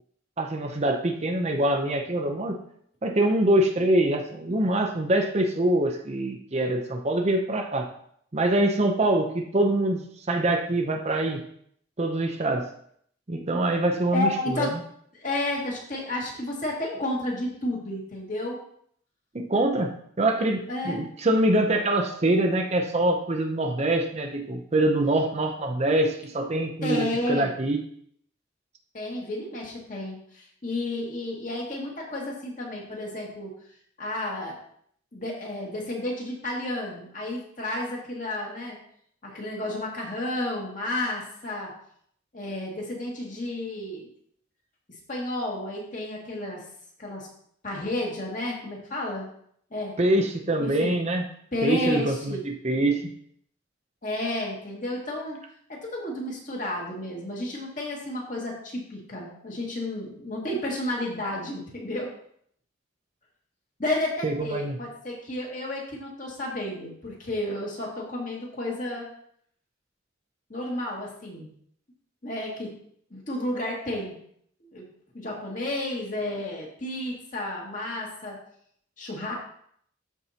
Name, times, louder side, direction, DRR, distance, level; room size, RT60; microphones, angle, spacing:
voice 1, 0.4-2.6 3.0-7.9 8.3-11.4 12.0-12.7 13.3-14.8 19.3-27.8 50.0-51.2 51.6-53.1 64.2-64.8, right 1 dB, 35° right, 4 dB, 0.6 m, -24 dB
voice 2, 14.1-14.7 15.2-18.6 20.7-21.0 26.8-27.6 28.9-33.5 34.0-34.5 35.1-38.8 39.2-41.7 42.3-44.1 44.9-46.6 47.0-47.3 47.6-49.3 49.7-50.0 50.6-51.0 51.5-52.4 54.0-55.4 55.7-62.1 63.8-69.1 70.5-71.5 72.2-72.7 73.1-74.2 74.7-74.9 75.1-78.4 79.0-79.3, left 1 dB, 40° left, -2 dB, 2.0 m, -31 dB
13.5 x 4.7 x 2.9 m, 0.65 s
head